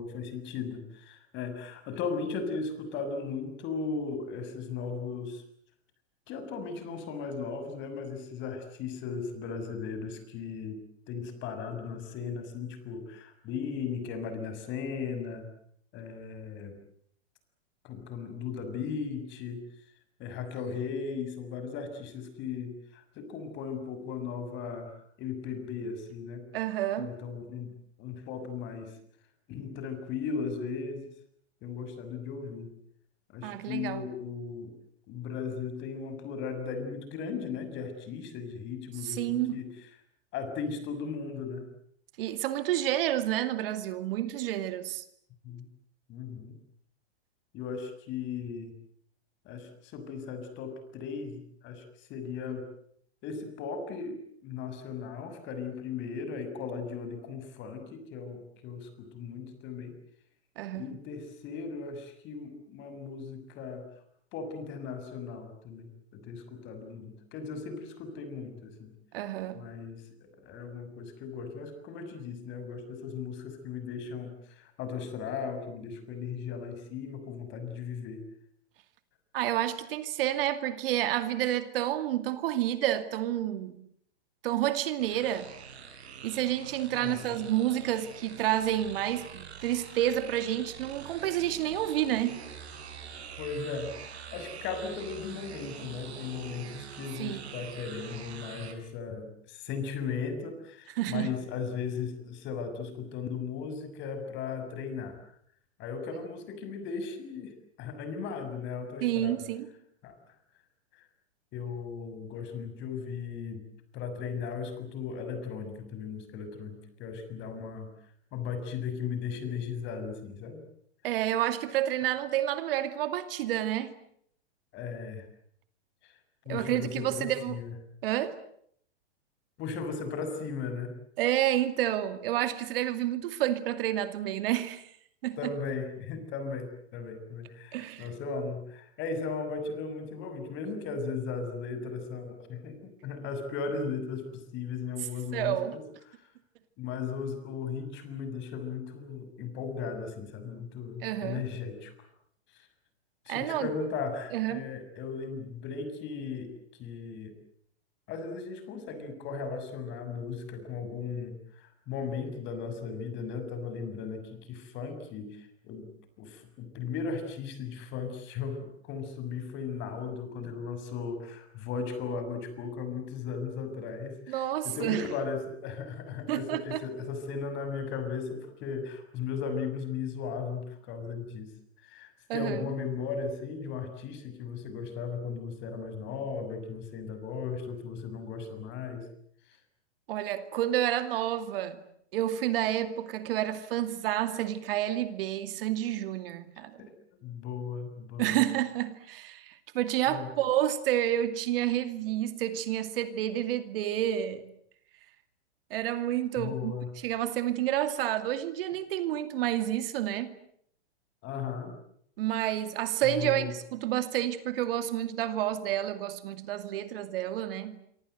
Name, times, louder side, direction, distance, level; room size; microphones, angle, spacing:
voice 1, 0.0-5.4 6.3-10.8 11.1-15.5 15.9-16.8 17.8-19.6 20.2-26.4 27.0-27.7 28.0-28.9 29.5-31.1 31.6-32.7 33.3-34.7 35.1-39.7 40.3-41.7 45.4-45.7 46.1-46.5 47.5-48.7 49.4-52.6 53.2-54.2 54.4-59.9 60.7-63.8 64.3-68.9 69.5-70.0 70.4-78.2 86.9-87.4 93.4-105.2 105.8-107.5 107.8-109.4 110.0-110.1 110.9-111.0 111.5-113.6 113.9-117.9 118.3-120.6 124.7-125.3 126.0-126.1 126.4-127.7 129.6-130.9 135.4-145.8 146.8-151.9 152.5-152.7 153.2-156.5 156.8-157.3 158.1-165.9 166.2-181.5 181.8-189.0 196.6-196.9 197.2-198.4 200.1-200.3 206.4-206.9 211.2-211.7 213.0-213.4, left 5 dB, 35° left, 6.7 m, -37 dB
voice 2, 26.5-27.1 33.4-34.0 39.0-39.6 42.2-45.0 60.6-60.9 69.1-69.6 79.3-83.7 84.4-85.5 86.2-92.4 97.2-97.5 101.0-101.3 109.0-109.7 121.0-123.9 126.5-127.6 128.0-128.4 131.2-134.9 135.2-135.5 137.7-138.1 145.3-145.8 151.0-151.4 153.3-153.7 154.3-154.7 174.3-175.1 176.3-176.8 182.3-182.6 190.1-191.8 192.1-196.8 198.2-204.4 205.7-210.4 212.2-217.8, right 12 dB, 55° right, 2.5 m, -29 dB
sound 1, 85.0-98.7, right 7 dB, 70° right, 8.0 m, -45 dB
27.0 x 26.0 x 7.9 m
hypercardioid pair, 125°, 34 cm